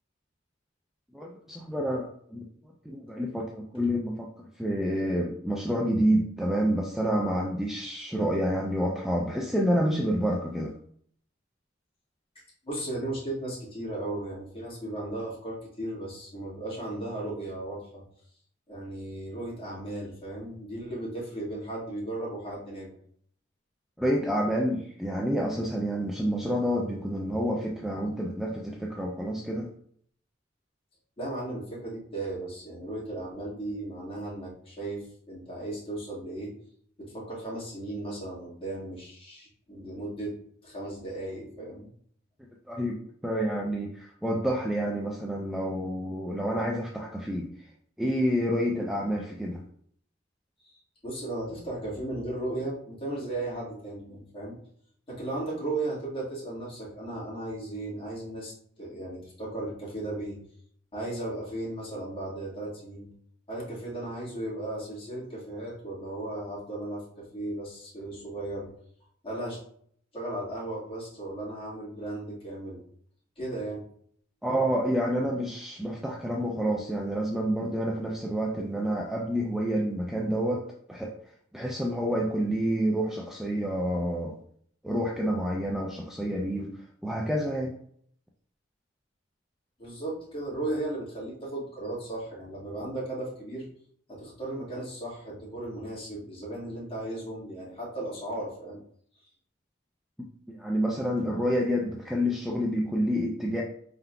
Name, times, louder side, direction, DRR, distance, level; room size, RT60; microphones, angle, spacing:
voice 1, 1.1-2.5 2.8-10.8 24.0-29.7 42.7-47.5 48.0-49.6 74.4-84.4 84.8-86.7 87.0-87.7 100.2-103.6, equal, ahead, -1 dB, 0.3 m, -28 dB
voice 2, 12.6-18.0 18.7-22.9 31.2-36.5 37.0-40.4 40.6-41.9 50.6-54.6 55.1-60.4 60.9-63.1 63.5-68.7 69.2-69.6 70.1-72.8 73.4-73.8 89.8-93.7 94.1-98.8, right 1 dB, 30° left, -6 dB, 1.7 m, -36 dB
4.4 x 3.7 x 2.3 m, 0.63 s
head